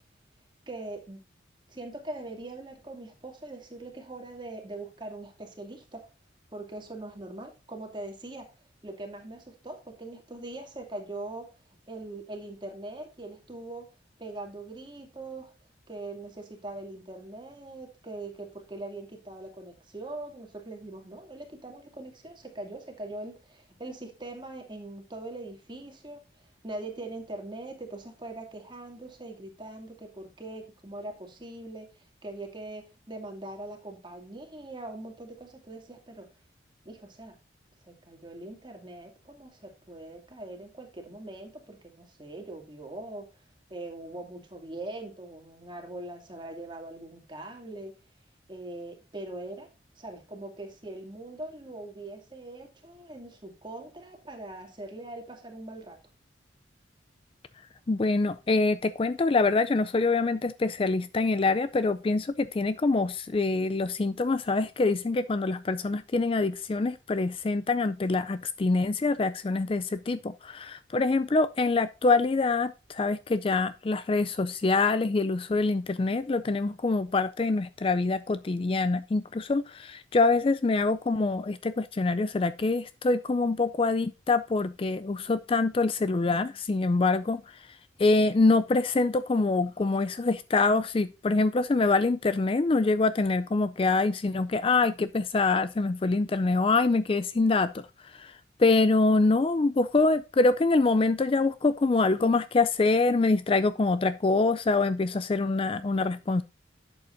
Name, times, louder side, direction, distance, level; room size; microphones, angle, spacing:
voice 1, 0.7-1.2 1.7-6.1 6.5-8.5 8.8-11.5 11.9-13.9 14.2-15.5 15.9-36.3 36.8-37.4 37.8-43.3 43.7-47.9 48.5-49.7 50.0-56.0, right 2 dB, 25° right, 2.4 m, -41 dB
voice 2, 57.9-87.6 88.0-106.4, left 3 dB, 30° left, 0.4 m, -25 dB
11.5 x 7.7 x 2.6 m
head